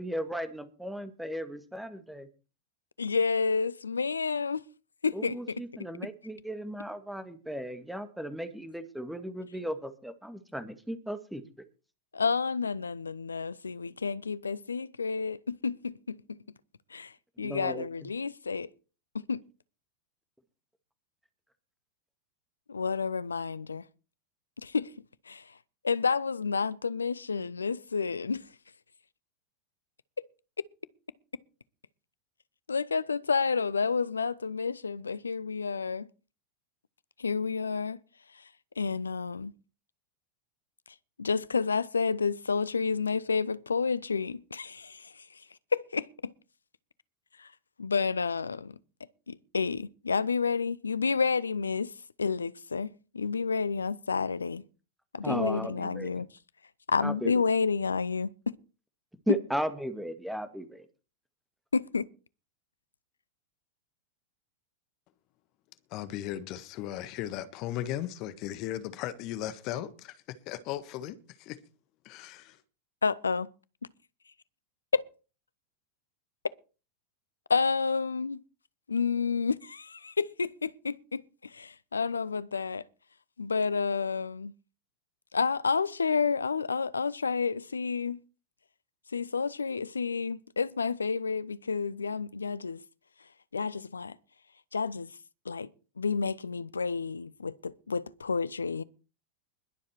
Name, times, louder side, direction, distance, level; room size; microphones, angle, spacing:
voice 1, 0.0-2.3 5.1-11.4 17.4-17.9 55.2-56.1 57.0-57.4 59.3-60.9, equal, ahead, 2.0 m, -35 dB
voice 2, 3.0-4.6 5.0-5.6 12.1-16.2 16.9-17.1 17.4-18.7 19.1-19.4 22.7-23.8 24.6-24.9 25.3-25.4 25.8-28.5 32.7-36.1 37.2-38.0 38.8-39.5 41.2-45.2 45.7-46.3 47.4-47.5 47.8-48.7 49.3-51.9 52.2-54.6 55.1-56.3 56.9-58.3 61.7-62.0 73.0-73.5 74.9-75.1 77.5-78.4 78.9-82.8 83.4-84.5 85.3-88.2 89.1-92.8 93.5-94.2 94.7-95.1 95.5-95.7 96.0-98.8, left 5 dB, 75° left, 0.7 m, -30 dB
voice 3, 65.9-70.1 70.4-71.6 72.0-72.6, left 12 dB, 40° left, 1.5 m, -37 dB
21.5 x 7.3 x 4.5 m
figure-of-eight pair, 90°, 0 cm